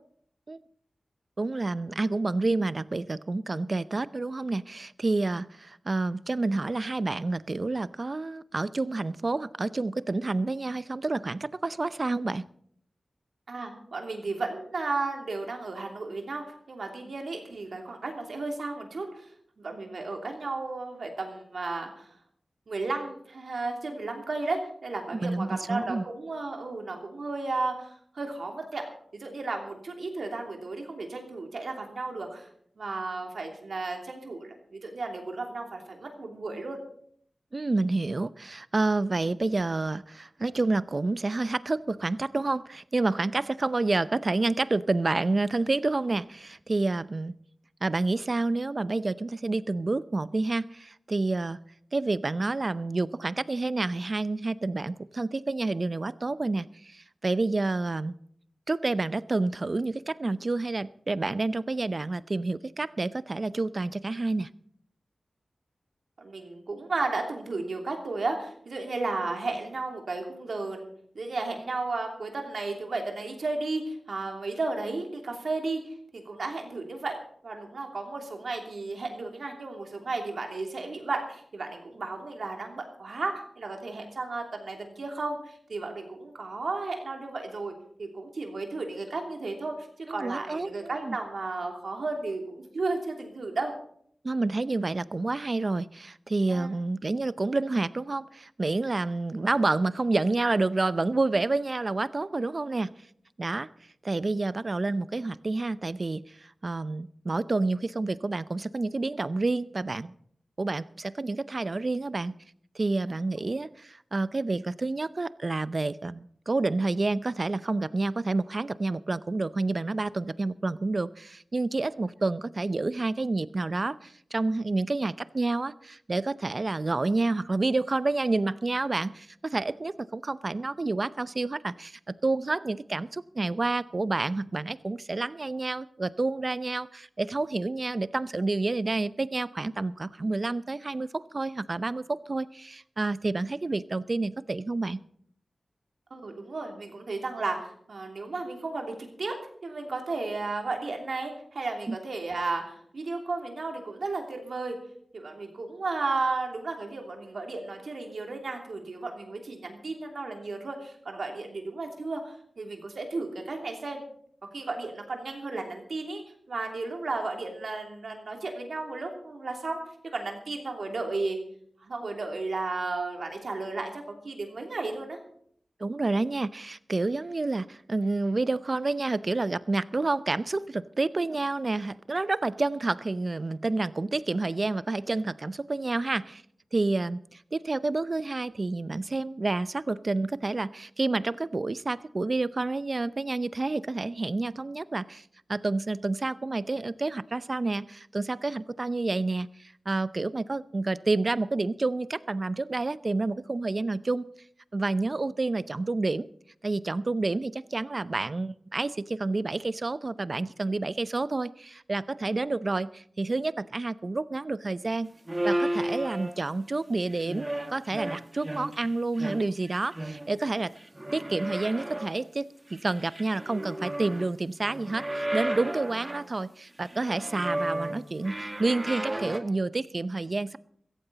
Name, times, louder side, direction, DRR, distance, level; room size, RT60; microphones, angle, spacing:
voice 1, 1.4-12.4 25.1-26.0 37.5-47.3 47.8-51.6 51.9-58.2 58.7-64.5 90.1-91.2 94.2-102.9 103.4-103.7 104.0-110.1 110.6-112.3 112.7-145.0 151.9-152.0 175.8-186.4 186.7-195.2 195.5-204.3 204.7-206.3 206.6-215.1 215.4-220.7 221.1-230.6, right 3 dB, 55° right, 16 dB, 0.6 m, -29 dB
voice 2, 13.5-19.3 19.6-22.1 22.7-28.8 29.1-32.5 32.8-36.8 66.2-70.9 71.1-77.2 77.4-87.7 88.0-93.7 96.5-96.7 146.1-149.3 149.6-154.8 155.1-164.0 164.5-166.2 166.5-169.8 170.1-171.4 171.8-175.2 181.2-181.3, right 3 dB, 80° right, 3 dB, 2.9 m, -34 dB
sound 1, 215.3-216.6 217.1-218.9 219.2-220.5 220.8-222.2 222.7-224.3 224.6-226.3 226.8-229.4, right 1 dB, 30° right, 1.8 m, -33 dB
17.0 x 14.5 x 4.0 m, 0.64 s
cardioid pair, 45°, 0 cm